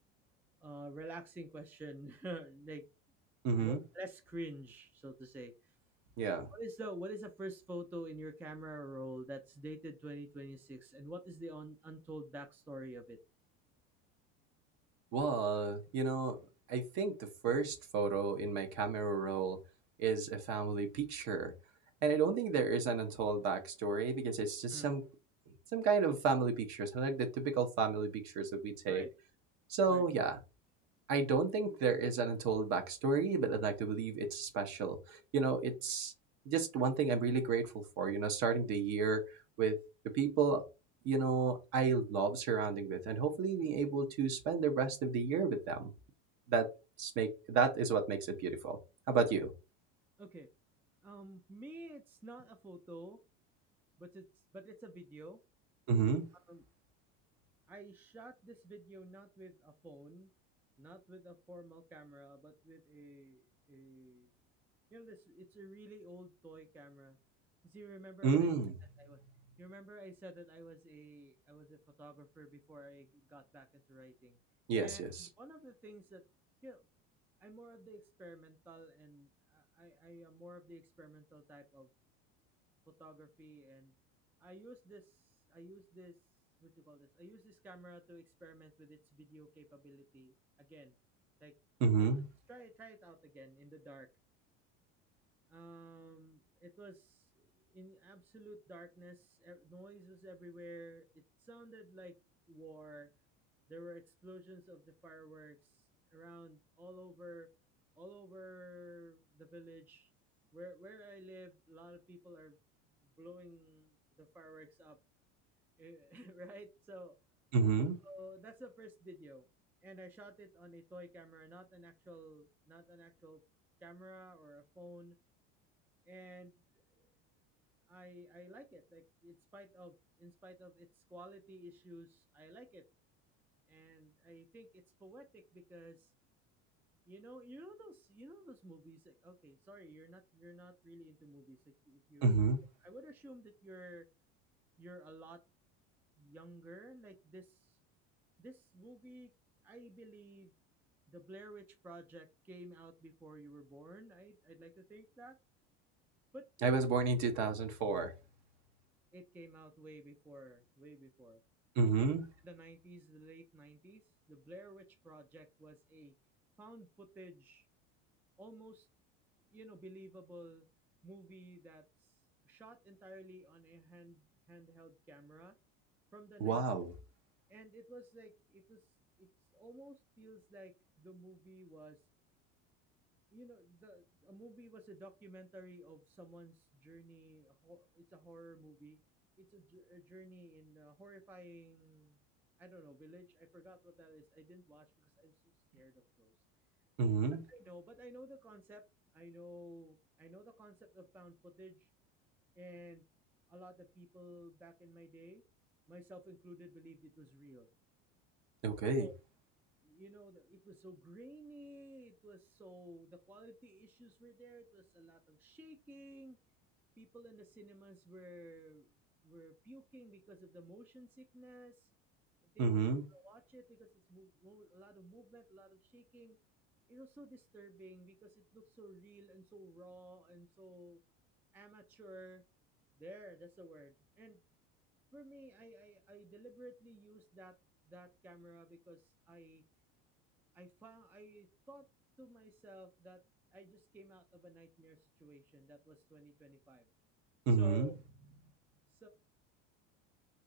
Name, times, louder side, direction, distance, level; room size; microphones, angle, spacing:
voice 1, 0.6-2.8 3.6-5.5 6.5-13.2 24.7-24.9 28.9-29.1 29.9-30.0 50.2-50.5 51.0-53.2 54.0-54.2 54.5-55.4 56.5-56.6 57.7-60.3 60.8-63.4 63.7-64.3 64.9-67.2 67.7-68.5 69.0-69.2 69.6-73.1 73.3-74.3 74.7-75.0 75.4-76.2 76.6-76.8 77.4-79.3 79.8-81.9 83.0-83.9 84.4-85.0 85.5-86.1 86.6-90.3 90.7-90.9 91.4-91.5 92.5-94.1 95.5-97.0 97.7-99.2 99.4-101.0 101.5-102.1 102.5-103.1 103.7-105.6 106.1-107.5 108.0-110.1 110.5-112.6 113.2-113.9 114.4-115.0 115.8-117.1 118.1-119.4 119.8-123.4 123.8-125.1 126.1-126.5 127.9-129.9 130.2-132.1 132.3-132.8 133.7-134.7 135.0-135.3 135.5-136.0 137.1-141.6 141.9-142.3 142.8-144.0 144.8-145.4 146.2-147.4 148.4-149.3 149.6-150.5 151.1-155.4 156.3-156.7 159.1-161.4 162.0-162.1 162.4-164.0 164.3-166.1 166.6-167.6 168.4-168.8 169.5-170.6 171.0-171.8 172.5-174.2 174.5-175.5 176.1-176.6 177.5-178.3 178.7-178.8 179.6-180.7 181.0-182.0 183.3-186.5 186.8-187.8 188.1-189.0 189.5-192.2 192.6-194.8 195.2-195.3 195.7-195.9 196.2-196.3 197.5-198.8 199.2-201.8 202.6-203.0 203.5-205.4 205.9-207.7 209.0-209.1 209.9-216.4 217.0-218.8 219.2-221.1 221.3-221.7 222.6-222.8 223.1-223.6 224.1-226.4 226.9-228.1 228.5-231.0 231.5-232.4 233.0-233.9 234.2-234.3 235.1-237.5 237.9-239.0 239.3-239.6 240.6-241.8 242.2-243.2 243.5-246.8 247.6-247.9 249.0-249.1, right 1 dB, 5° right, 0.3 m, -52 dB
voice 2, 3.4-3.8 6.2-6.5 15.1-16.4 16.7-19.6 20.0-21.5 22.0-25.0 25.7-29.0 29.7-30.4 31.1-36.1 36.5-39.8 40.1-40.6 41.0-45.9 46.5-46.7 47.0-48.8 49.1-49.5 55.9-56.2 68.2-68.8 74.7-75.3 91.8-92.3 117.5-118.0 142.2-142.6 156.6-158.1 161.8-162.2 176.4-176.9 197.0-197.4 208.6-209.1 222.6-223.0 247.5-248.0, right 5 dB, 55° right, 1.0 m, -32 dB
2.9 x 2.8 x 3.7 m
supercardioid pair, 120°, 32 cm